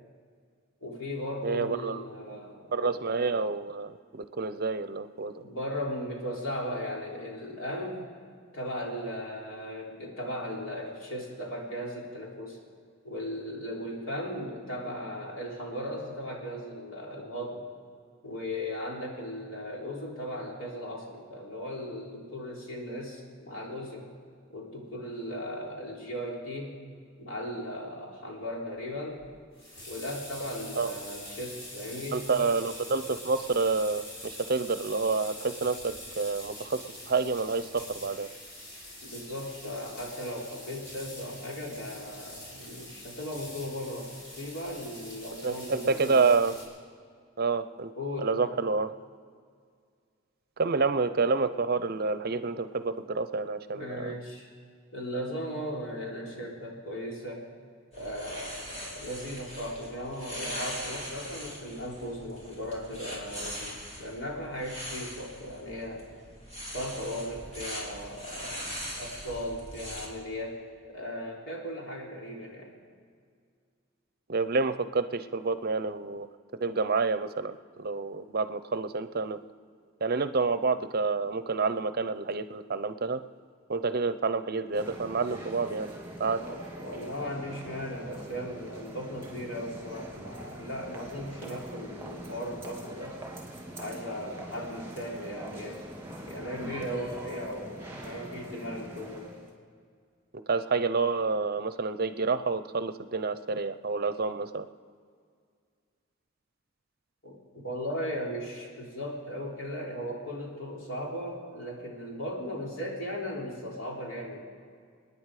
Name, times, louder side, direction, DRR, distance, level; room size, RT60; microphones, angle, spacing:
voice 1, 0.8-2.9 5.3-8.0 8.5-12.6 13.0-17.7 18.2-24.1 24.5-26.8 27.2-29.2 29.9-32.5 39.0-46.3 48.0-48.5 53.7-54.5 54.9-57.4 57.9-66.0 66.7-68.7 69.0-72.7 86.4-93.2 93.7-95.8 96.3-99.4 107.2-114.4, equal, 80° left, -2 dB, 3.7 m, -37 dB
voice 2, 1.4-2.4 2.7-5.3 30.8-30.9 32.1-36.8 37.1-38.3 45.4-46.6 47.4-47.9 48.2-48.9 50.6-54.1 74.3-76.3 76.6-79.4 80.0-83.2 83.7-85.9 86.2-86.4 100.5-104.7, right 4 dB, 50° right, 12 dB, 0.6 m, -28 dB
sound 1, 29.2-46.6, left 1 dB, 55° left, 5.5 m, -45 dB
sound 2, 57.9-70.1, equal, 30° left, 3.6 m, -41 dB
sound 3, 84.7-99.5, right 1 dB, 15° right, 2.9 m, -43 dB
28.0 x 9.8 x 4.9 m, 2.1 s
head